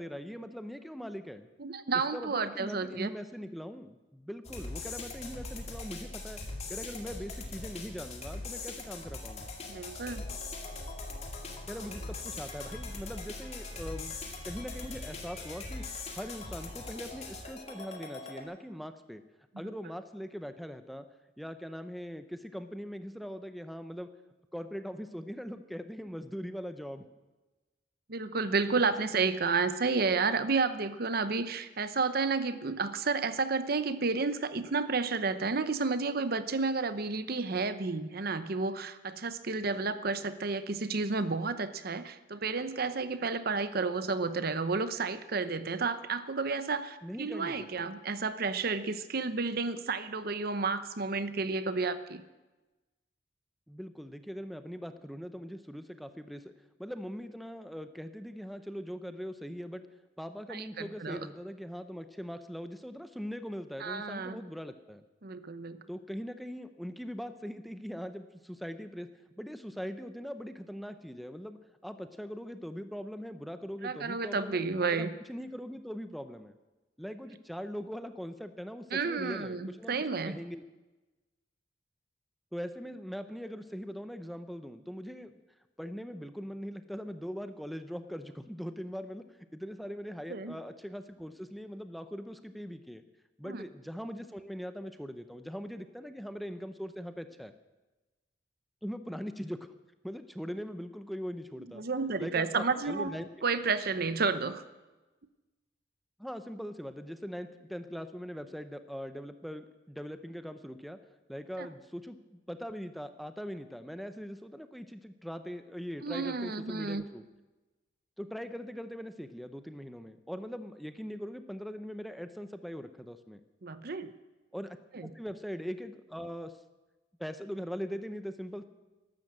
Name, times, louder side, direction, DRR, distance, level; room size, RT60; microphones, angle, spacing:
voice 1, 0.0-1.5 2.1-6.4 6.7-9.5 11.7-14.2 14.4-15.8 16.1-19.2 19.6-21.0 21.4-24.1 24.5-27.0 47.0-47.9 53.7-56.5 56.8-59.8 60.2-65.0 65.9-69.1 69.4-74.6 74.9-76.6 77.0-80.6 82.5-85.4 85.8-93.0 93.4-97.5 98.8-99.7 100.0-101.8 102.2-103.3 106.2-111.0 111.3-117.2 118.2-123.4 124.5-126.5 127.2-128.6, equal, ahead, 9 dB, 0.7 m, -41 dB
voice 2, 1.6-3.1 9.7-10.3 28.1-52.2 60.5-61.3 63.8-64.4 65.2-65.8 73.8-75.1 78.9-80.4 90.3-90.6 93.4-93.6 101.8-103.1 103.4-104.6 111.6-111.7 116.0-117.0 123.6-124.1 124.9-125.1, right 4 dB, 55° right, 12 dB, 0.8 m, -31 dB
sound 1, 4.4-18.4, left 3 dB, 35° left, 2.2 m, -41 dB
14.0 x 12.0 x 7.5 m, 1.1 s
head